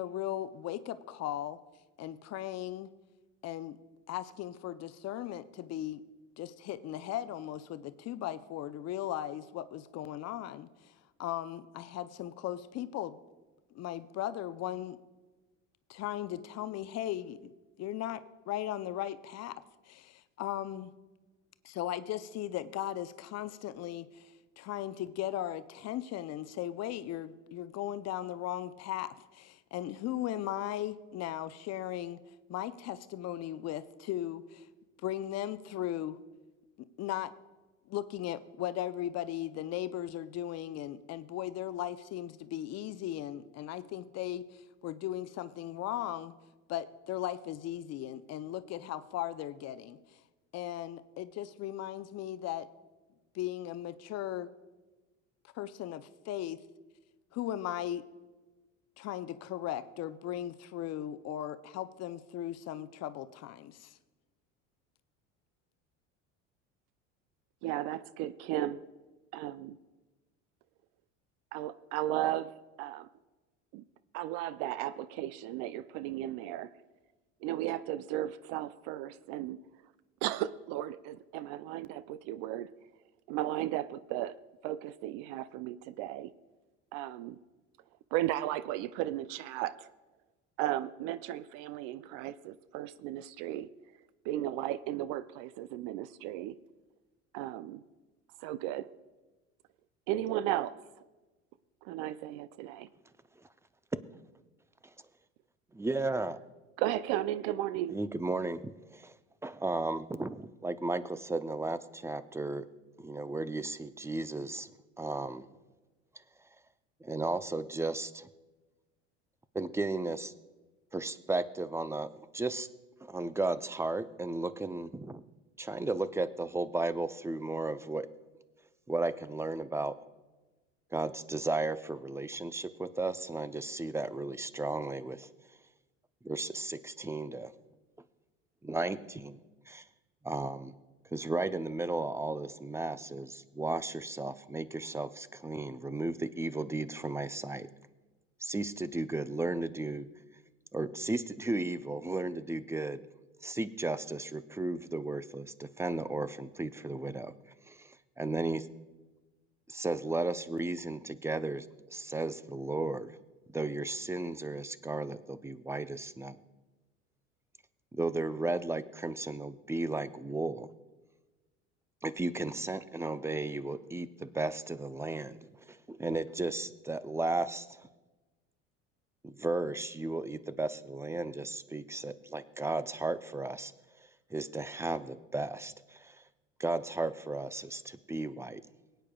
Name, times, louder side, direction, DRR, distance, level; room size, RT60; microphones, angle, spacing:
voice 1, 0.0-1.6 2.0-2.9 3.4-3.8 4.1-6.0 6.4-10.7 11.2-13.2 13.7-15.0 15.9-17.5 17.8-19.6 19.9-20.9 21.6-32.2 32.5-34.7 35.0-36.2 36.8-37.3 37.9-46.3 46.7-50.0 50.5-52.7 53.3-54.5 55.5-56.6 57.3-58.1 59.0-63.9, left 12 dB, 45° left, 13 dB, 0.6 m, -37 dB
voice 2, 67.6-68.8 69.3-69.8 71.5-72.5 72.8-73.1 73.7-73.8 74.1-76.7 77.4-79.6 80.2-82.7 83.3-84.3 84.6-86.3 86.9-87.4 88.1-89.9 90.6-93.7 94.2-96.6 97.3-97.8 98.4-98.9 100.1-100.8 101.8-102.9 106.8-108.0, right 14 dB, 65° right, 16 dB, 0.5 m, -35 dB
voice 3, 105.7-106.4 107.9-109.2 109.4-112.7 113.0-114.7 115.0-115.5 117.0-118.3 119.5-120.3 120.9-122.1 122.3-122.7 123.0-125.2 125.6-128.1 128.9-130.0 130.9-135.3 136.2-137.5 138.6-139.4 139.7-139.8 140.2-140.7 141.1-147.7 148.4-150.1 150.7-153.1 153.4-157.3 157.7-158.7 159.7-163.2 163.5-166.4 167.9-170.7 172.0-177.9 179.2-183.7 184.0-186.2 186.6-188.6, right 2 dB, 5° right, 13 dB, 0.5 m, -34 dB
23.0 x 9.0 x 2.3 m, 1.2 s
hypercardioid pair, 75°, 36 cm